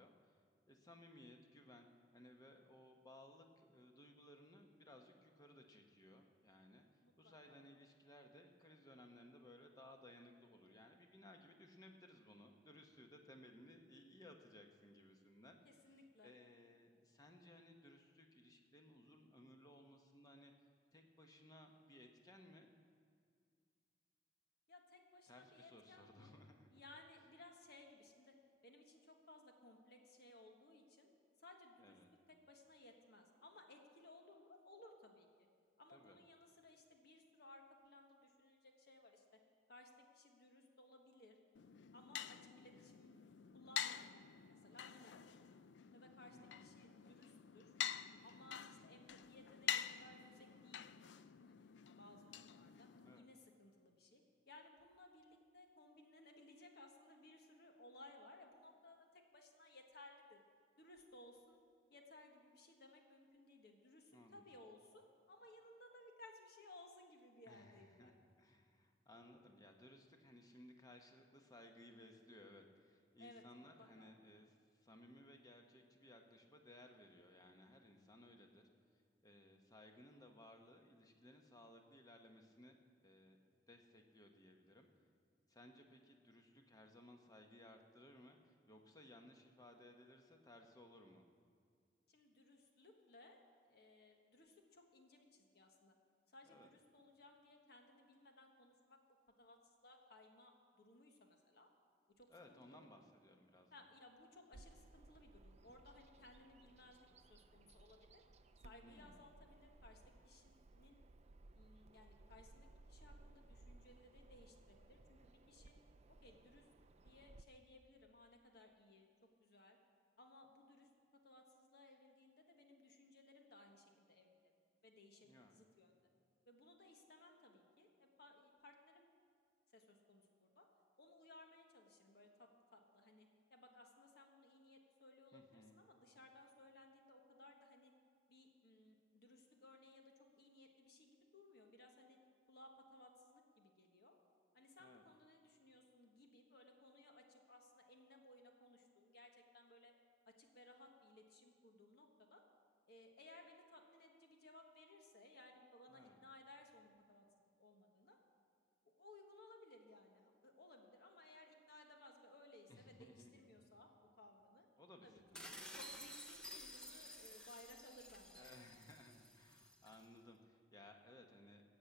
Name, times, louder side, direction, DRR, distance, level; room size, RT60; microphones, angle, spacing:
voice 1, 0.0-1.9 2.1-6.9 7.2-15.6 16.2-20.5 20.9-22.7 25.3-26.7 31.8-32.1 35.9-36.2 46.3-46.7 53.0-53.3 64.1-64.5 67.5-78.6 79.2-82.8 83.0-83.4 83.7-84.9 85.5-91.3 96.5-96.7 102.3-103.7 108.8-109.2 125.2-125.5 135.3-135.7 144.8-145.0 155.9-156.2 162.7-163.4 164.8-165.7 168.3-171.6, left 1 dB, 20° left, 4 dB, 1.1 m, -62 dB
voice 2, 7.0-7.6 15.6-16.3 24.7-26.4 26.7-28.3 28.6-31.1 31.4-32.0 32.3-35.5 35.8-39.2 39.7-41.4 41.9-43.1 43.5-45.6 45.9-47.7 48.2-51.1 51.5-52.9 53.1-60.4 60.8-61.6 61.9-68.1 73.2-73.4 73.8-74.1 92.1-95.9 96.3-99.0 99.4-101.7 102.2-102.9 103.7-108.2 108.6-111.0 111.5-115.8 116.1-116.7 117.0-119.1 119.4-119.8 120.2-120.9 121.2-124.5 124.8-126.0 126.5-129.1 129.7-130.7 131.0-137.9 138.3-142.2 142.5-144.2 144.5-149.9 150.3-152.4 152.9-157.3 157.6-158.2 158.8-163.9 164.2-164.7 165.0-168.9, left 2 dB, 60° left, 3 dB, 1.3 m, -62 dB
sound 1, 41.6-53.2, left 9 dB, 80° left, 0.4 m, -48 dB
Bird vocalization bird call bird song, 104.5-117.4, right 2 dB, 40° right, 0.4 m, -63 dB
sound 2, 165.3-170.0, equal, 5° left, 0.7 m, -54 dB
16.5 x 6.7 x 8.4 m, 2.1 s
head